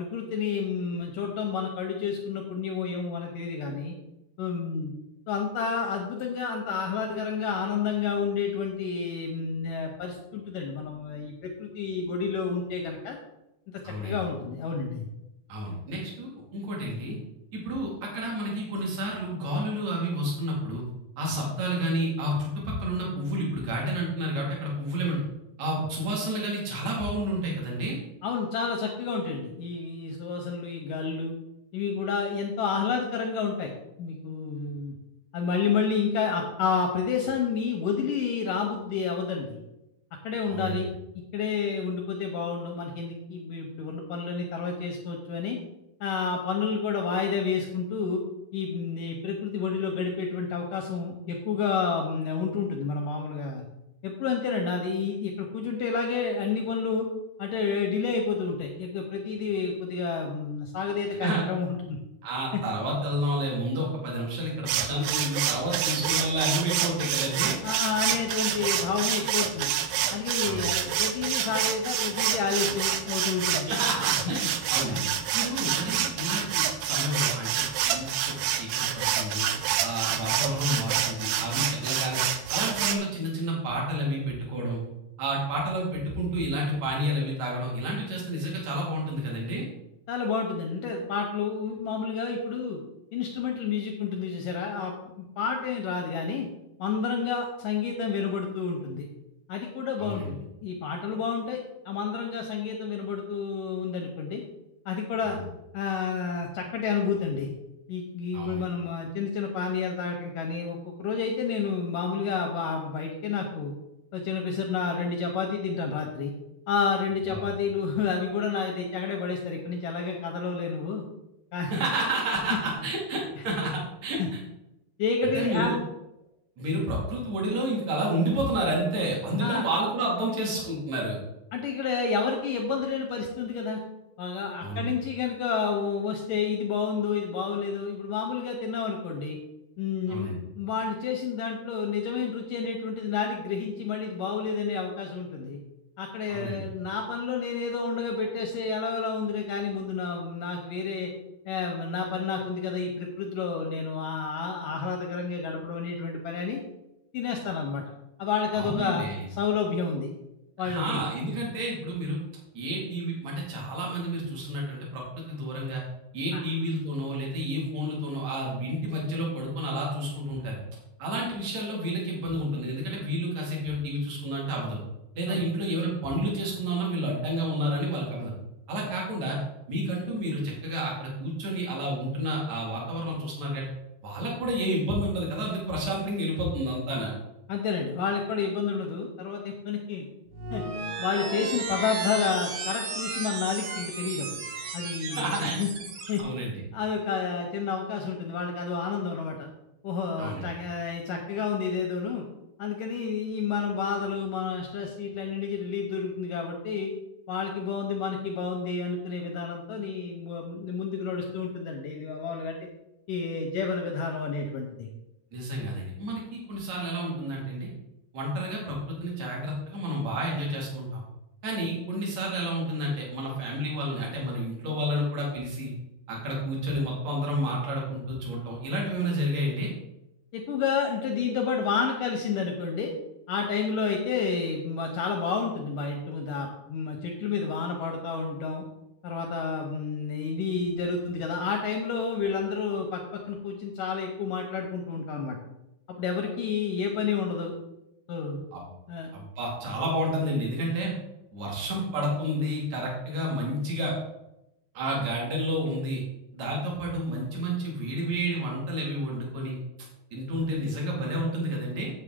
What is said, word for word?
ప్రకృతిని హ్మ్, చూడటం మన కళ్ళు చేసుకున్న పుణ్యమో ఏమో మనకు తెలీదు గానీ, హ్మ్. సో, అంత అద్భుతంగా, అంత ఆహ్లాదకరంగా, ఆనందంగా ఉండేటువంటి హ్మ్, ఆహ్, పరిస్థితి ఉంటుందండి. మనం ఈ ప్రకృతి ఒడిలో ఉంటే గనక ఇంత చక్కగా అవునండి. ఉంటుంది. అవునండి. అవును. నెక్స్టు ఇంకోటేంటి, ఇప్పుడు అక్కడ మనకి కొన్ని సార్లు గాలులు అవి వస్తున్నప్పుడు, ఆ శబ్దాలు గాని, ఆ చుట్టుపక్కలున్న పువ్వులు ఇప్పుడు గార్డెన్ అంటున్నారు కాబట్టి అక్కడ పువ్వులేమన్నా ఆ సువాసనలు గాని చాలా బాగుండుంటాయి కదండీ! అవును. చాలా చక్కగా ఉంటాయండి. ఈ ఈ సువాసనలు, ఈ గాలులు ఇవి కూడా ఎంతో ఆహ్లాదకరంగా ఉంటాయి. మీకు అది మళ్ళీ, మళ్ళీ ఇంకా ఆహ్, ఆ ప్రదేశాన్ని వదిలి రాబుద్ది అవ్వదండి. అక్కడే ఉండాలి. అవునండి. ఇక్కడే ఉండిపోతే బావుండు. మనకెందుకు ఇప్ ఇప్పుడు ఉన్న పనులన్నీ తర్వాత చేసుకోవచ్చు అని ఆహ్, పనులను కూడా వాయిదా వేసుకుంటూ ఈ హ్మ్, ఈ ప్రకృతి ఒడిలో గడిపేటువంటి అవకాశం ఎక్కువగా హ్మ్, ఉంటూ ఉంటుంది. మనం మామూలుగా ఎప్పుడు అంతేనండి. అది ఇక్కడ కూర్చుంటే ఇలాగే అన్ని పనులు అంటే డిలే అయిపోతూ ఉంటాయి. ఇక ప్రతీదీ కొద్దిగా హ్మ్, సాగదీత కార్యక్రమం ఉంటుంది. ఆ తర్వాత ఎళ్దాంలే. ముందు ఒక పది నిమిషాలు ఇక్కడ ప్రశాంతంగా ఉండి తర్వాత చూసుకుందాంలే అన్నవి ఎక్కువుంటాయి కదండీ! ఆ! ఆ! అనేటువంటి భావన ఎక్కువుంటుంది. అందుకే అవునండి. ప్రతీదీ సాగదీత, ప్రతీదీ ఆలస్యం అవుతూ ఉంటుంది. అవునండి. ఇప్పుడు మరి ఇలాంటి సమయంలో అంటే మొత్తం చీకటి పడుతుంది. ఆహ్, వాతావరణం మారుతుంది. అవి చల్లగాలి అలాంటి సమయంలో చిన్న చిన్న పాటలవి పెట్టుకోవడం. ఆ పాటలవి పెట్టుకుంటూ ఇలాంటి పానీయాలవి తాగడం. ఇలాంటివి చేస్తే నిజంగా చాలా బావుంటుంది కదండీ! చాలా బావుంటుందండి. అంటే పాటలు మామూలుగా ఇప్పుడు ఇన్‌స్ట్రుమెంటల్ మ్యూజిక్ ఉంటుంది చూసారా? ఆ పాటేం రాదు గానీ, మందరంగా సంగీతం వినబడుతూ ఉంటుంది. అది కూడా అవునండి. బావుంటుంది. ఈ పాటలు బావుంటాయి. ఆ మందరంగా సంగీతం వినబడుతూ ఉందనుకోండి, అది కూడా అవును. ఆహ్, చక్కటి అనుభూతండి. ఈ ఈ ఇప్పుడు అవునండి. మనం ఆ, చిన్న చిన్న పానీయాలు తాగటం కానీ, ఒక్కొక్క రోజైతే నేను మామూలుగా బ బయటకే నాకు చిన్న పిసరు నా రెండు చపాతీ తింటాను రాత్రి. ఆ రెండు అవును. చపాతీలు అవి కూడా నాకు తెచ్చి అక్కడే పడేస్తారు. ఇక్కడి నుంచి ఎలాగో కదలవులే నువ్వు. ఆ! అంటే చీకటి మీరు, ఆహ్, మీరు ప్రకృతి ఒడిలో ఇంక అలా ఉండిపోతున్నారు అంతే. అందుకని ఆ! వాళ్ళు కూడా అర్థం చేసుకుంటున్నారు. అంటే ఇక్కడ ఎవరికీ ఇబ్బంది లేని పరిస్థితి ఉంది కదా! ఆహ్, అక్కడి అవునండి. నుంచి గనుక వ వస్తే ఇది బావుందో, ఇది బాగోలేదో ఇప్పుడు మామూలుగా తిన్నామనుకోండి. హ్మ్. అవునండి. వాళ్ళు చేసిన దాంట్లో నిజమైన రుచి అనేటువంటిది నాలుక గ్రహించి మళ్ళీ ఇది బాగోలేదనే అవకాశం ఉంటుంది. అక్కడ అవునండి. నా పనిలో నేనేదో ఉండగా పెట్టేస్తే ఎలాగోలా ఉందిలే కానీ ముందు నా నాకు వేరే ఆహ్, నా పని నాకుంది కదా! ఈ ప్రకృతిలో నేను ఆ ఆ ఆహ్లాదకరంగా గడపడం అనేటువంటి పనని తినేస్తాననమాట. వాళ్ళకదొక అవునండి. సౌలభ్యం ఉంది. వాళ్ళు ఆ! ఎందుకంటే ఇప్పుడు మీరు ఏ టీవీ అంటే చాలా మంది మీరు చూస్తున్నట్టుంటే ప్రకృతి దూరంగా ఏ ఆ! టీవీలతోనో లేదా ఏ ఫోన్‌లతోనో ఆ ఇంటి మధ్యలో పడుకొని అలా చూసుకుంటూ ఉంటారు. అలాంటి విషయాల్లో వీళ్ళకి ఇబ్బందిగుంటుంది. ఎందుకంటే వీళ్ళు కాసేపు ఏమైనా టీవీ చూసుకుందాం అంటే అవ్వదు. లేదా అవును. ఇంట్లో ఏమైనా పనులు చేసుకుందామన్నా వీళ్ళు అడ్డంగా ఉన్నారని వాళ్ళకవ్వదు. అలా కాకుండా మీకంటూ మీరు చక్కగా అక్కడ కూర్చొని అలా ఉంటున్న ఆ వాతావరణం చూస్తున్నారు కాబట్టి వాళ్ళకి కూడా ఏ ఇబ్బంది ఉండదు కదా! అందుకు ప్రశాంతంగా ఎళ్ళిపోతుంది అంతాన. అంతేనండి. వాళ్ళకి కూడా ఇబ్బందుండదు. తర్వాతేమో మనకి వాళ్ళు చేసిన పదార్థాల కరెక్ట్ రుచి మన నాలుకకి ఇంక తెలీదప్పుడు. అది అవునండి. అదొక చిన్న అవకాశం ఉంటుంది. వాళ్ళకదో ఆనందం అన్నమాట. ఓహో! అవునండి. చక్కగా చక్కగా ఉంది ఇదేదోను. అందుకని ఈ మన బాధలు, మన స్ట్రెస్ ఈట్లన్నిటి నుంచి రిలీఫ్ దొరుకుతుంది కాబట్టి, వాళ్ళకి బావుంది, మనకి బావుంది అనుకునే విధానంతోని ము ముందుకు నడుస్తూ ఉంటుందండి. ఇది మామూలుగా అంటే ఈ జీవన విధానం అనేటువంటిది. నిజంగానండి. మనకి కొన్ని సార్లు ఎలా ఉంటుందంటే అండి, ఒంటరిగా ప్రకృతిని జాగ్రత్తగా మనం బా ఎంజాయ్ చేస్తూ ఉంటాం. కానీ కొన్ని సార్లు ఎలా ఉంటుందంటే, మన ఫ్యామిలీ వాళ్ళని అంటే మన ఇంట్లో వాళ్ళని కూడా పిలిసి, అక్కడ కూర్చొని మొత్తం అందరం మాట్లాడుకుంటూ చూడటం ఇలాంటివేమైనా జరిగాయండి? ఎక్కువగా అంటే దీంతో పాటు వాన కలిసిందనుకోండి, ఆ టైంలో అయితే మ చాలా బావుంటుంది. మా ఇంటి ముందు ఆహ్, హ్మ్, చెట్ల మీద వాన పడతా ఉండటం. తర్వాత హ్మ్, ఇది జరుగుతుంది కదా! ఆ టైంలో వీళ్ళందరూ పక్క పక్కన కూర్చొని చాలా ఎక్కువ మాట్లాడుకుంటూ ఉంటాం అనమాట. అప్పుడు ఎవరికీ ఏ పని ఉండదు. సో, అబ్ ఆహ్, అబ్బా! చాలా బావుంటుందండి. ఎందుకంటే వర్షం పడుతుంది. కరెక్ట్‌గా మంచిగా ఆ గార్డెన్‌లో ఉంది. దాంతో పాటు మంచి మంచి వేడి వేడి వంటలవి వండుకొని తింటూ ఉంటే నిజంగా భలే ఉంటుంది కదండీ!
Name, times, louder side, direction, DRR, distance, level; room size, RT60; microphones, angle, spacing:
voice 1, 0.0-3.9 4.4-4.9 5.3-13.2 13.7-15.0 25.8-25.9 28.2-31.3 31.7-33.7 34.0-35.0 35.3-39.6 40.2-40.9 41.3-45.6 46.0-48.2 48.5-53.6 54.0-57.1 57.4-62.0 62.5-62.6 67.6-69.7 70.1-73.7 74.9-75.0 90.1-92.8 93.1-96.5 96.8-99.1 99.5-101.6 101.9-104.4 104.9-105.4 105.7-107.5 107.9-113.7 114.1-116.3 116.7-121.0 121.5-121.7 124.2-124.3 125.0-125.7 129.4-129.7 131.5-133.8 134.2-139.4 139.8-145.6 146.0-151.1 151.5-156.6 157.1-157.8 158.2-159.1 159.4-160.1 160.6-161.0 166.3-166.4 175.3-175.4 187.5-190.1 190.5-190.7 191.0-194.4 194.7-195.7 196.1-196.2 196.7-199.5 199.8-202.2 202.6-206.9 207.3-212.5 213.1-214.9 230.3-232.9 233.3-238.6 239.0-245.4 246.0-247.5 248.1-248.4 248.9-249.1 260.3-260.5, left 6 dB, 80° left, 2 dB, 2.0 m, -30 dB
voice 2, 13.8-14.2 15.5-17.2 17.5-20.8 21.2-25.2 25.6-28.0 40.4-40.8 61.2-61.4 62.2-67.6 70.4-70.7 73.7-75.1 75.3-79.5 79.8-82.2 82.5-84.8 85.2-89.6 100.0-100.3 105.2-105.5 108.3-108.6 117.3-117.4 121.7-124.4 125.2-125.8 126.6-131.2 134.6-134.8 140.1-140.4 146.3-146.6 158.5-159.3 160.6-162.2 162.5-165.8 166.1-170.6 171.0-174.8 175.2-178.3 178.7-179.4 179.7-183.7 184.0-187.1 195.2-195.6 196.2-196.6 200.2-200.5 215.3-217.7 218.1-221.0 221.4-225.7 226.1-229.7 248.5-248.7 249.1-250.9 251.3-253.9 254.7-256.0 256.3-259.6 260.1-261.9, right 1 dB, 45° right, -2 dB, 3.0 m, -30 dB
sound 1, 64.7-83.0, right 11 dB, 80° right, 2.5 m, -28 dB
sound 2, 190.3-196.2, right 4 dB, 65° right, 2.2 m, -35 dB
8.2 x 8.1 x 3.7 m, 0.88 s
omnidirectional pair, 5.0 m